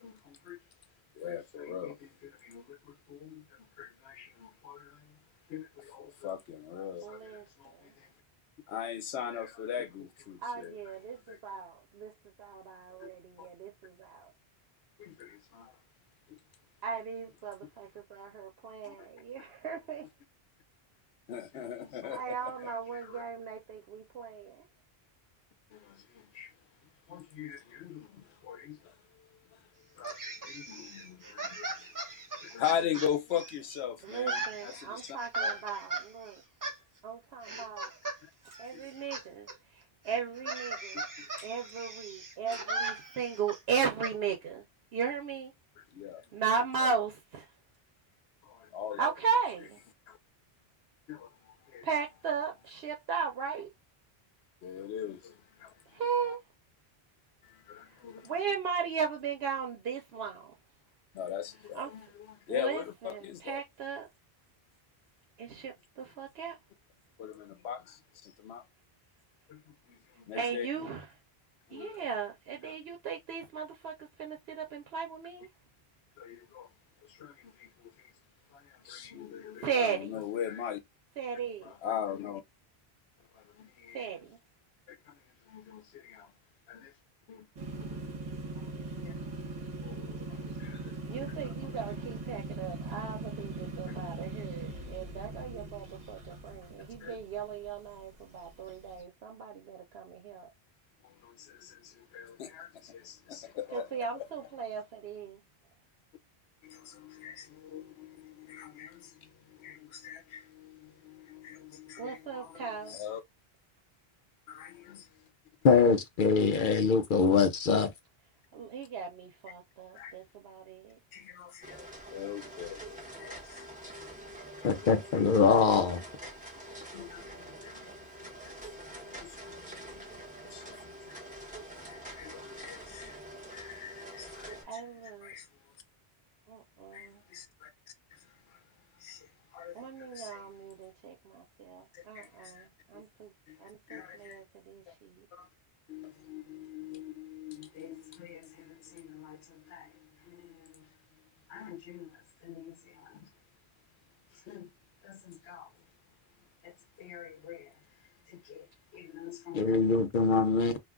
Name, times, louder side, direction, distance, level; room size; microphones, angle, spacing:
voice 1, 0.0-0.6 1.1-5.1 5.5-8.1 8.7-11.4 13.0-13.1 13.4-13.5 15.0-15.8 16.3-16.4 17.6-17.7 18.8-19.1 21.3-23.2 25.7-26.5 27.1-31.9 32.4-35.6 38.7-39.1 40.4-40.5 41.2-41.7 42.5-42.6 45.8-46.3 46.8-46.9 48.4-49.1 49.6-49.7 50.1-50.2 51.1-51.9 54.6-56.4 57.4-58.4 61.1-63.6 66.0-66.1 67.2-68.7 69.5-70.7 71.7-72.0 72.6-72.7 76.2-76.7 77.0-78.1 78.5-80.8 81.6-82.4 83.3-84.3 84.9-86.3 86.7-86.9 87.3-87.5 87.7-89.3 89.8-92.1 93.8-94.0 97.0-97.2 101.0-104.8 106.6-113.2 114.5-115.3 119.9-120.2 121.1-123.7 124.6-125.6 126.9-131.2 131.9-133.2 133.5-135.7 136.9-137.7 138.1-138.6 139.0-140.5 141.9-142.7 142.9-143.0 143.5-144.4 144.9-145.0 145.3-145.5 145.9-150.9 151.5-153.3 154.3-154.7 155.0-155.7 156.6-157.8 158.3-158.7 158.9-159.8, left 9 dB, 85° left, 0.9 m, -42 dB
voice 2, 7.0-7.4 10.4-12.1 12.4-14.2 16.8-20.0 22.1-24.5 34.1-36.4 37.0-37.9 38.6-39.5 40.0-41.0 41.4-44.6 44.9-45.5 46.3-47.4 49.0-49.8 51.8-53.7 55.9-56.4 58.2-60.5 61.8-61.9 62.5-62.8 63.5-64.0 65.4-65.7 66.2-66.5 70.3-71.0 71.7-73.9 74.2-75.5 79.6-80.0 81.2-81.7 83.9-84.2 91.1-100.5 103.7-105.4 112.0-113.0 118.5-120.9 134.7-135.3 136.5-137.2 139.7-142.6 142.9-143.3 143.6-145.1, right 6 dB, 75° right, 0.9 m, -36 dB
sound 1, 30.0-33.8 34.1-36.0 36.6-36.8 37.4-38.2 38.5-39.2 39.5-39.6 40.1-44.1, right 2 dB, 25° right, 0.5 m, -38 dB
sound 2, 87.6-99.0, right 2 dB, 45° right, 1.0 m, -40 dB
voice 3, 115.6-117.9 124.6-126.0 159.5-160.8, left 5 dB, 60° left, 0.6 m, -24 dB
sound 3, 121.6-134.6, right 1 dB, 10° right, 0.9 m, -46 dB
2.5 x 2.3 x 3.5 m
omnidirectional pair, 1.1 m